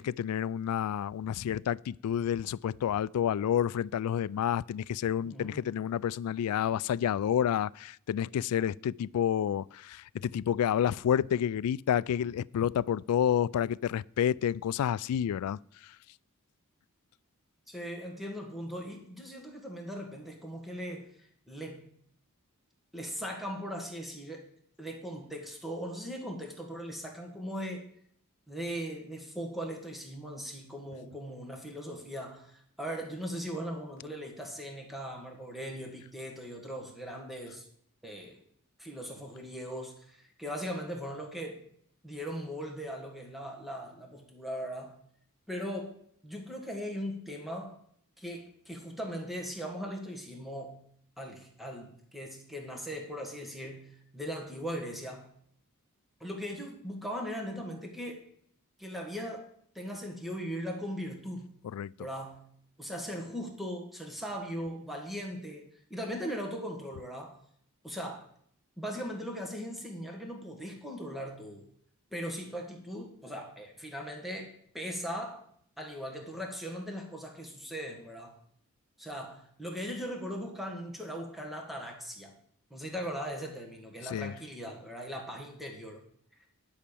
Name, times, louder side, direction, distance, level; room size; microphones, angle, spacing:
voice 1, 0.0-15.6 61.7-61.9 84.1-84.3, left 9 dB, 85° left, 0.3 m, -29 dB
voice 2, 5.2-5.7 17.7-21.9 22.9-24.5 24.8-27.9 28.5-37.7 38.0-38.4 38.8-41.6 42.0-45.0 45.5-46.0 46.2-47.8 48.2-50.8 51.2-55.3 56.2-58.3 58.8-59.5 59.7-61.5 62.0-62.5 62.8-67.4 67.8-68.3 68.8-71.7 72.1-75.4 75.8-78.3 79.0-82.4 82.7-86.0 86.4-86.5, equal, ahead, 1.7 m, -39 dB
11.5 x 5.7 x 6.9 m
head